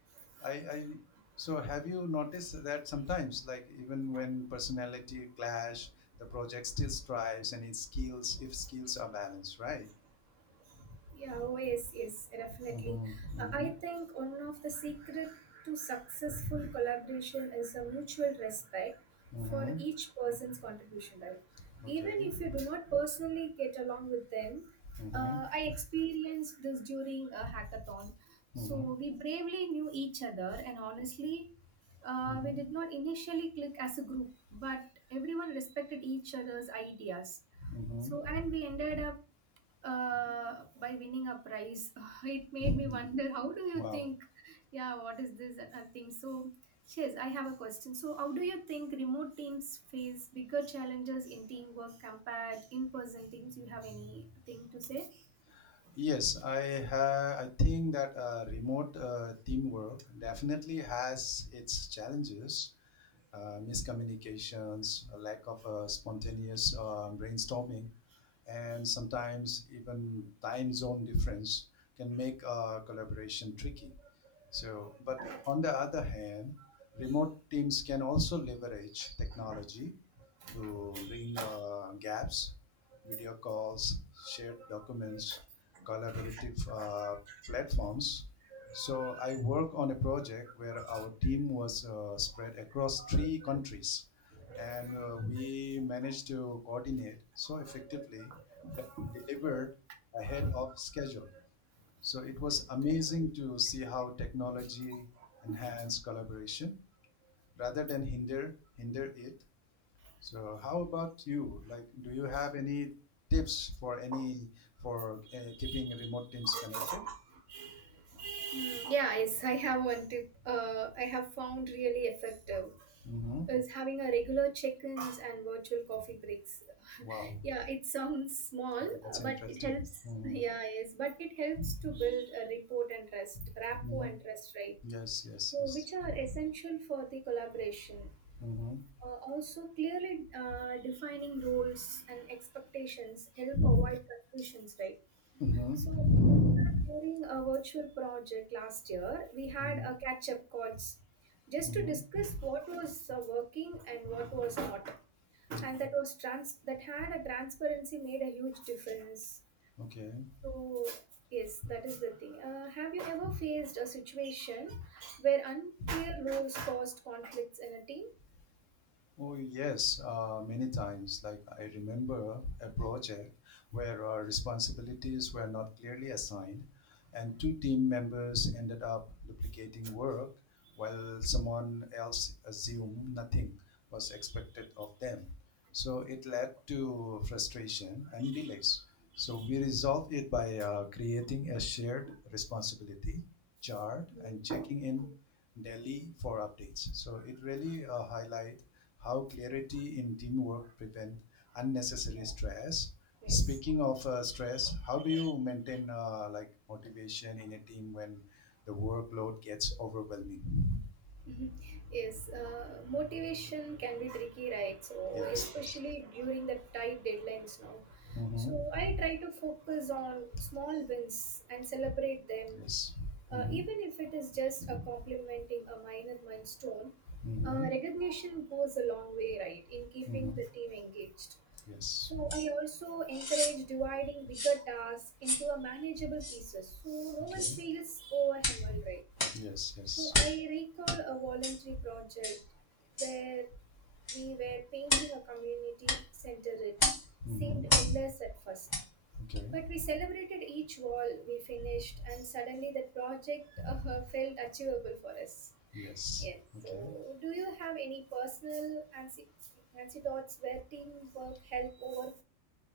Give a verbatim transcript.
I, I so have you noticed that sometimes, like even when personality clash, the project still strives and its skills, if skills are balanced, right? Yeah, oh yes, yes, definitely. Hmm. Uh, I Hmm. think one of the secret to successful collaboration is a mutual respect for Hmm. each person's contribution, right? Even Okay. if you do not personally get along with them, Hmm. uh, I experienced this during a hackathon. Hmm. So we bravely knew each other, and honestly, uh, we Hmm. did not initially click as a group, but everyone respected each other's ideas. Hmm. So, and we ended up uh, by winning a prize. It made me wonder, how do you Wow. think? Yeah, what is this uh, thing? So, Shiz, I have a question. So, how do you think remote teams face bigger challenges in teamwork compared in-person teams? You have anything to say? Yes, I ha- I think that uh, remote uh, teamwork definitely has its challenges, uh, miscommunications, a lack of uh, spontaneous uh, brainstorming, and sometimes even time zone difference can make uh, collaboration tricky. So, but on the other hand, remote teams can also leverage technology to bring uh, gaps, video calls, shared documents, collaborative uh, platforms. So I work on a project where our team was uh, spread across three countries, and uh, we managed to coordinate so effectively that we delivered ahead of schedule. So it was amazing to see how technology enhanced collaboration rather than hinder hinder it. So how about you? Like, do you have any tips for any for uh, keeping remote teams connected? Mm, yeah, yes, I have one tip. Uh, I have found really effective Mm-hmm. is having a regular check-ins and virtual coffee breaks. Wow, Yeah, it sounds small, uh, that's but it interesting. helps. Hmm. Yeah, yes, but it helps to build a rapport and trust, rapport Hmm. and trust, right? Yes, yes, So, yes. which are essential for the collaboration. Mm-hmm. Uh, also, clearly uh, defining roles and expectations help avoid confusions, right? So, in fact, Mm-hmm. during a virtual project last year, we had a catch up calls just to Mm-hmm. discuss what was uh, working and what was not. And that was trans that had a transparency made a huge difference. Okay. So, yes, that is the thing. Uh, have you ever faced a situation where unclear roles caused conflicts in a team? Oh, yes, uh, many times. Like, I remember a project where uh, responsibilities were not clearly assigned, and two team members ended up duplicating work while someone else assumed nothing was expected of them. So, it led to frustration and delays. So, we resolved it by uh, creating a shared responsibility chart and checking in daily for updates. So, it really uh, highlight how clarity in teamwork prevent unnecessary stress. Yes. Speaking of uh, stress, how do you maintain uh, like motivation in a team when the workload gets overwhelming? Mhm. Yes, uh, motivation can be tricky, right? So, Yes, yes. especially during the tight deadlines now. So, Mm-hmm. I try to focus on small wins and celebrate them, Yes. uh, Mm-hmm. even if it is just a complimenting a minor milestone. Uh, Mm-hmm. Recognition goes a long way, right, in keeping the Mm-hmm. team engaged. Yes. So I also encourage dividing bigger tasks into a manageable pieces, so no one Okay. feels overwhelmed, right? Yes, So yes. I recall a voluntary project where we were painting a community center. It seemed Mm-hmm. endless at first, Okay. but we celebrated each wall we finished, and suddenly the project uh, felt achievable for us. Yes. Yes. Okay. So, do you have any personal anxi- anecdotes where teamwork help over?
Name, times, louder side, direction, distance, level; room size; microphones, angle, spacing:
voice 1, 0.4-1.0 1.4-5.9 6.3-9.9 12.7-13.7 19.3-19.8 21.8-22.3 25.0-25.4 28.5-28.9 32.3-32.6 37.6-38.2 42.6-43.0 43.8-44.1 55.5-62.7 63.0-67.9 68.5-71.6 72.0-73.9 74.5-76.5 76.9-79.9 80.5-82.5 83.0-85.4 85.9-87.2 87.5-88.2 88.7-94.0 94.6-98.3 98.7-98.8 99.3-99.7 100.1-101.3 102.0-105.1 105.4-106.7 107.6-109.3 110.2-112.9 113.3-114.5 114.8-117.0 123.0-123.5 127.0-127.4 128.8-129.3 129.6-129.7 130.0-130.4 131.6-131.7 133.8-134.1 134.8-135.9 138.4-138.8 143.5-143.8 145.4-146.8 149.6-149.9 151.6-152.0 155.5-155.6 159.8-160.3 165.8-166.0 169.2-176.6 176.9-180.3 180.8-183.5 183.9-184.2 184.5-185.3 185.7-188.8 189.2-193.2 193.6-195.1 195.6-198.5 199.0-202.9 203.3-210.8 215.1-215.8 218.1-218.9 222.6-223.6 227.2-227.7 230.1-230.4 231.7-232.2 237.3-237.6 238.7-238.8 239.3-240.1 245.9-246.0 247.2-248.0 249.1-249.6 253.6-253.7 255.7-256.3 256.7-256.9, left 4 dB, 85° left, 1.0 m, -36 dB
voice 2, 11.1-18.9 19.5-21.4 21.9-24.6 25.1-28.1 28.6-31.5 32.0-34.8 35.1-37.2 38.1-39.2 39.8-44.1 44.4-46.5 47.0-49.6 49.9-55.1 74.8-74.9 75.2-75.4 79.0-79.6 80.4-81.6 83.0-83.2 84.6-84.7 85.1-85.4 86.1-86.4 86.7-87.6 88.5-89.4 90.7-91.1 93.0-93.3 94.5-95.5 96.0-96.1 97.6-98.0 98.3-99.6 100.2-100.5 105.5-105.7 114.1-114.3 115.3-116.1 116.3-117.2 117.5-117.9 118.2-122.7 123.5-126.4 126.8-129.8 130.2-133.3 133.6-134.7 135.5-138.1 139.0-142.4 142.7-144.0 144.3-144.9 145.9-146.0 146.3-150.9 151.5-155.0 155.5-159.2 160.4-161.0 161.3-168.1 184.1-184.4 188.2-188.5 192.1-192.2 194.1-194.7 195.0-195.1 202.2-202.3 203.2-203.4 205.1-205.3 211.3-217.8 218.1-220.3 220.5-221.2 221.5-222.6 223.3-226.9 227.4-231.3 232.1-239.0 239.9-242.4 243.0-243.4 244.1-246.7 247.4-248.6 249.5-255.3 255.7-255.9 256.2-256.4 256.6-259.1 259.7-262.2, right 6 dB, 80° right, 1.1 m, -38 dB
sound 1, 232.3-232.5 233.1-233.6 234.3-234.6 235.2-235.5 236.2-236.4 237.3-237.6 238.4-238.6 239.2-239.4 240.1-240.4 240.9-241.0 241.4-241.6 242.2-242.4 243.0-243.2 244.1-244.2 244.9-245.1 245.9-246.0 246.8-247.0 247.7-248.0 248.7-248.9 249.3-249.4, left 2 dB, 25° left, 0.6 m, -32 dB
2.5 x 2.0 x 3.9 m
omnidirectional pair, 1.3 m